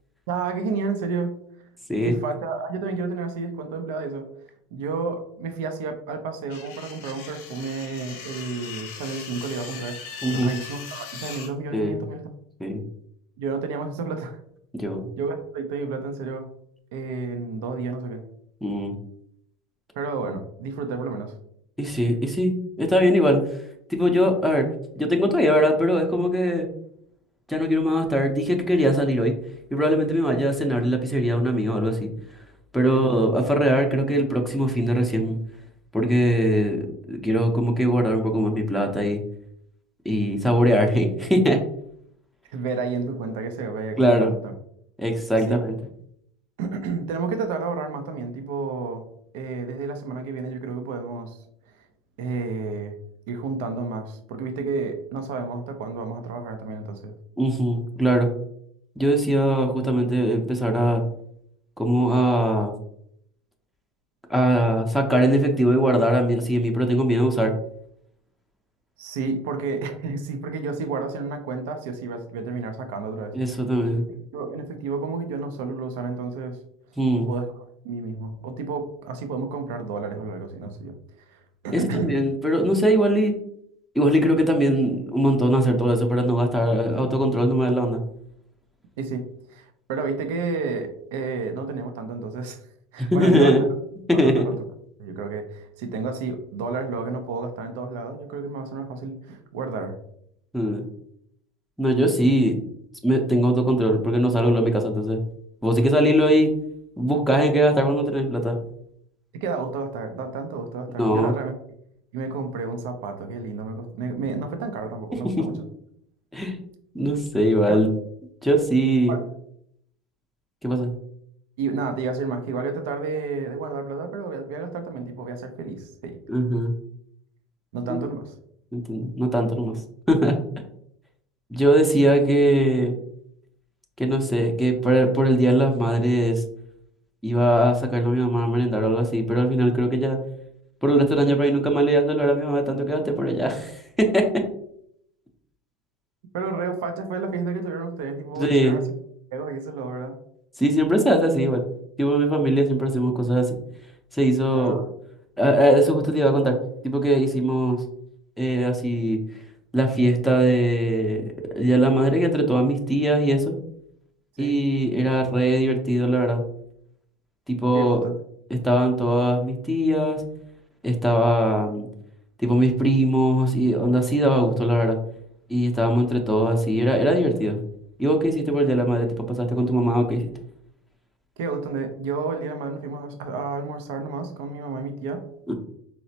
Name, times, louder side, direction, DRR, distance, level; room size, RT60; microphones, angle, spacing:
voice 1, 0.3-1.3 2.0-4.3 4.7-12.3 13.4-14.4 15.2-16.5 16.9-18.2 20.0-21.4 32.9-33.0 42.5-44.5 45.5-45.6 46.6-49.1 49.3-51.4 52.2-53.0 53.3-57.1 69.0-73.3 73.8-73.9 74.3-76.6 77.3-80.9 81.3-82.2 89.0-92.6 92.9-93.7 94.1-94.6 95.0-100.0 109.3-111.5 112.1-115.5 117.7-117.8 119.1-119.2 121.6-126.2 127.7-128.3 146.3-148.8 149.3-150.1 154.5-154.9 164.4-164.6 167.7-168.1 181.4-185.3, right 4 dB, 80° right, 7 dB, 0.4 m, -30 dB
sound 1, 6.5-11.5, left 7 dB, 85° left, 0.5 m, -39 dB
voice 2, 18.6-18.9 21.8-23.4 23.9-24.7 25.0-26.7 27.5-29.3 29.7-32.1 32.7-35.4 35.9-39.2 40.0-41.6 44.0-44.3 45.0-45.7 57.4-58.3 59.0-61.0 61.8-62.7 64.3-67.5 73.3-74.0 77.0-77.3 81.7-83.4 83.9-88.0 93.0-93.7 94.1-94.4 100.5-100.9 101.8-102.6 103.0-105.2 105.6-106.5 107.0-108.6 111.0-111.3 115.2-115.3 116.3-116.6 116.9-117.9 118.4-119.1 120.6-120.9 126.3-126.7 127.9-128.0 128.7-129.8 130.1-130.4 131.5-132.9 134.0-136.4 137.2-140.2 140.8-144.4 148.4-148.8 150.6-151.6 152.0-153.6 154.1-154.8 155.4-156.6 156.8-157.8 158.4-159.2 159.7-161.3 161.6-163.5 164.4-166.4 167.5-168.0 168.5-170.2 170.8-171.9 172.4-175.0 175.5-177.6 178.0-180.3 185.5-185.6, right 1 dB, ahead, 2 dB, 0.5 m, -21 dB
4.1 x 2.0 x 2.7 m, 0.70 s
supercardioid pair, 130°, 0 cm